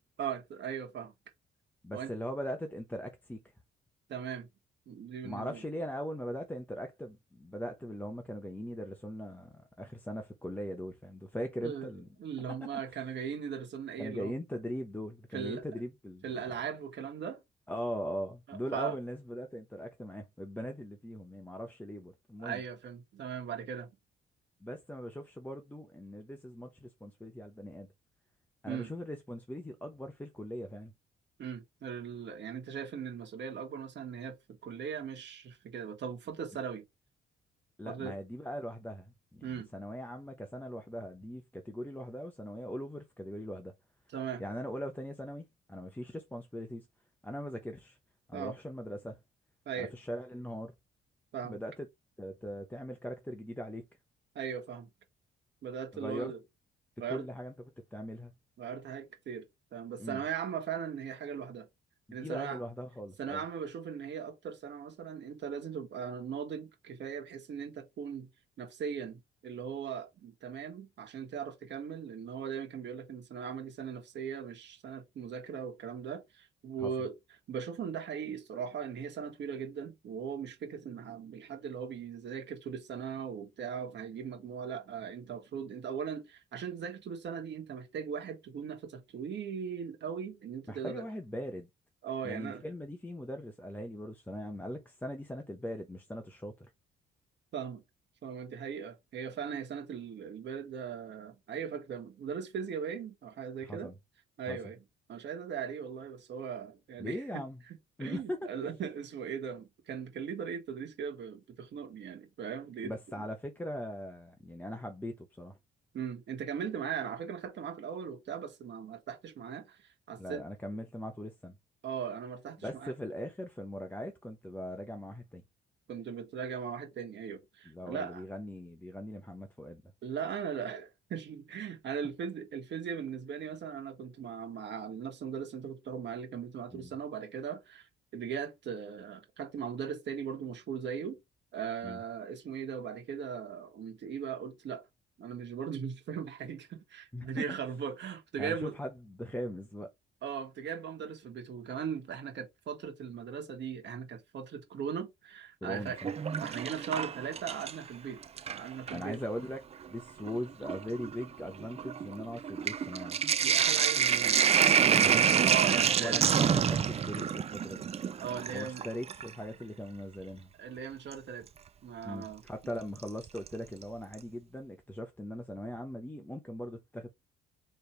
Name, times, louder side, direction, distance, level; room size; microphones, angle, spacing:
voice 1, 0.2-1.1 1.9-2.1 4.1-4.5 4.9-5.6 11.6-11.9 12.2-14.3 15.3-15.6 16.2-17.4 18.5-19.0 22.4-23.9 28.7-28.9 31.4-36.8 37.8-38.1 39.4-39.7 44.1-44.4 48.3-48.5 49.6-49.9 51.3-51.6 54.3-54.9 55.6-56.4 57.0-57.3 58.6-61.7 62.1-62.6 63.2-68.3 68.6-77.1 77.5-91.0 92.0-92.6 97.5-97.8 98.2-103.9 104.4-104.8 105.1-107.4 107.7-113.2 115.9-120.4 121.8-122.9 125.9-128.2 130.0-141.2 141.5-144.8 145.2-148.7 150.2-156.0 156.4-158.2 158.5-159.2 163.4-164.6 164.8-166.3 168.2-168.9 170.6-171.4 171.8-172.4, right 7 dB, 60° right, 1.5 m, -39 dB
voice 2, 1.8-3.4 5.2-12.1 14.0-16.2 17.7-22.6 24.6-27.9 28.6-30.9 37.8-43.7 44.4-46.9 47.2-48.0 48.3-49.2 49.8-50.7 51.4-51.9 52.2-53.8 55.9-56.3 57.1-57.5 57.9-58.3 60.0-60.2 62.1-63.4 76.8-76.9 90.7-91.7 92.2-96.7 103.6-103.9 104.5-104.6 107.0-107.6 108.0-108.4 112.8-115.6 120.2-121.6 122.6-125.4 127.7-129.8 136.7-136.9 141.8-142.0 147.1-147.4 148.4-149.9 155.6-156.1 158.9-163.2 164.9-165.2 166.0-167.9 168.5-170.5 172.0-177.1, equal, 10° left, 0.9 m, -40 dB
Sink (filling or washing), 155.9-157.9 158.2-159.1 159.9-160.0 160.2-169.3 171.1-171.2 173.0-173.5 173.8-173.9 174.1-174.2, right 8 dB, 30° right, 0.3 m, -27 dB
4.4 x 3.3 x 3.3 m
cardioid pair, 90°, 20 cm